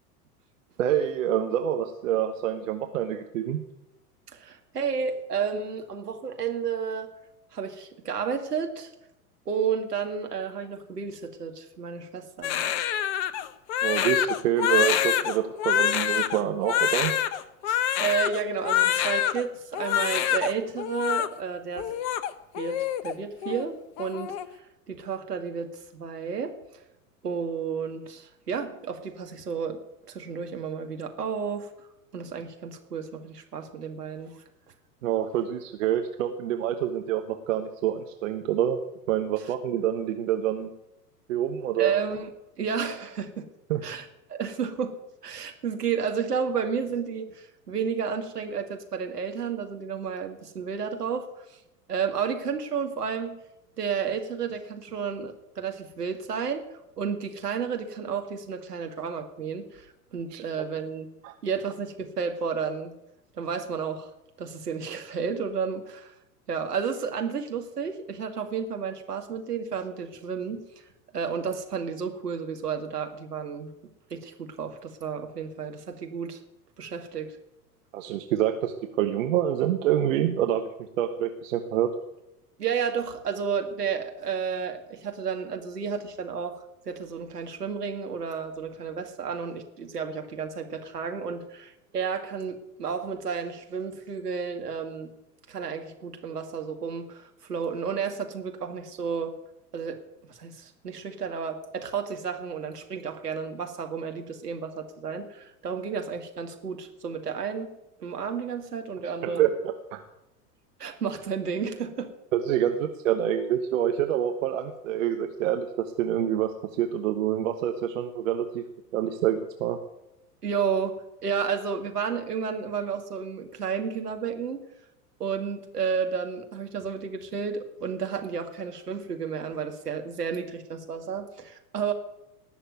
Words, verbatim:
Hey, ähm, sag mal, was äh, hast du eigentlich am Wochenende getrieben? Hey, ähm, am Wochenende habe ich gearbeitet und dann äh, habe ich noch gebabysittet für meine Schwester. Oh, siehst du, okay, äh, ich glaube, ihre Tochter nehme ich mal an auch, oder? Äh, ja, genau, also zwei Kids. Einmal der Ältere, äh, der ist, wird, der wird vier und die Tochter, die wird zwei. Und ja, auf die passe ich so zwischendurch immer mal wieder auf. Und das ist eigentlich ganz cool, es macht richtig Spaß mit den beiden. Ja, voll süß, okay. Ich glaube, in dem Alter sind die auch noch gar nicht so anstrengend, oder? Ich meine, was machen die dann? Liegen da dann hier rum, oder? Ähm, ja, also es geht. Also ich glaube, bei mir sind die weniger anstrengend als jetzt bei den Eltern. Da sind die nochmal ein bisschen wilder drauf. Ähm, aber die können schon, vor allem der Ältere, der kann schon relativ wild sein. Und die Kleinere, die kann auch, die ist so eine kleine Drama Queen. Und äh, wenn ihr etwas nicht gefällt, boah, dann, dann weiß man auch, dass es ihr nicht gefällt. Und dann, ja, also es ist an sich lustig. Ich hatte auf jeden Fall meinen Spaß mit denen. Ich war mit denen schwimmen. Äh, und das fanden die so cool sowieso. Also da, die waren richtig gut drauf. Das war auf jeden Fall, das hat die gut beschäftigt. Hast du nicht gesagt, dass die voll jung mal sind irgendwie? Oder habe ich mich da vielleicht ein bisschen verhört? Ja, ja, doch. Also der, äh, ich hatte dann, also sie hatte ich dann auch, sie hatte so einen kleinen Schwimmring oder so eine kleine Weste an und ich, sie habe ich auch die ganze Zeit getragen und er kann auch mit seinen Schwimmflügeln, ähm, kann er eigentlich gut im Wasser so rumfloaten und er ist da zum Glück auch nicht so, also was heißt nicht schüchtern, aber er traut sich Sachen und dann springt auch gerne im Wasser rum, er liebt es eh im Wasser zu sein. Darum ging das eigentlich ganz gut, so mit der einen im Arm die ganze Zeit und der andere macht sein Ding. Das ist ganz witzig an eigentlich. Oh, ich hätte aber auch voll Angst, ehrlich gesagt, ehrlich, dass denen irgendwie was passiert oder so. Im Wasser ist ja schon relativ gefährlich, sag ich jetzt mal. Jo, ja, also wir waren irgendwann, waren wir auch so im kleinen Kinderbecken und äh, dann habe ich da so mit denen gechillt und da hatten die auch keine Schwimmflügel mehr an, weil das ist ja sehr niedrig, das Wasser. Aber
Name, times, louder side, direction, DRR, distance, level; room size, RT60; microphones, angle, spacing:
voice 1, 0.8-3.6 13.8-17.1 35.0-38.8 39.1-40.7 41.3-41.9 43.7-43.8 60.3-60.4 61.2-61.3 77.9-80.7 81.0-81.9 109.2-110.0 112.3-115.7 116.0-118.6 118.9-119.8, right 10 dB, 50° right, 7 dB, 1.3 m, -27 dB
voice 2, 4.3-7.1 7.5-8.9 9.5-12.6 17.7-21.9 22.6-24.4 24.9-26.6 27.2-29.8 30.1-31.9 32.1-34.4 41.8-42.3 42.6-43.5 43.8-45.0 45.2-51.3 51.9-53.4 53.8-56.6 57.0-59.9 60.1-61.1 61.4-62.9 63.4-64.1 64.4-66.1 66.5-70.6 71.1-73.7 74.1-76.4 76.8-77.4 82.6-95.1 95.5-97.2 97.5-99.4 99.7-100.0 100.3-107.7 108.0-109.5 110.8-112.1 120.4-124.6 125.2-131.9, right 6 dB, 70° right, 5 dB, 2.4 m, -31 dB
Crying sobbing, 12.4-19.4 19.7-20.5 20.8-21.3 21.8-23.1 23.4-23.6 24.0-24.5, left 11 dB, 45° left, 1.0 m, -26 dB
18.5 x 6.7 x 9.3 m, 0.89 s
figure-of-eight pair, 90°, 48 cm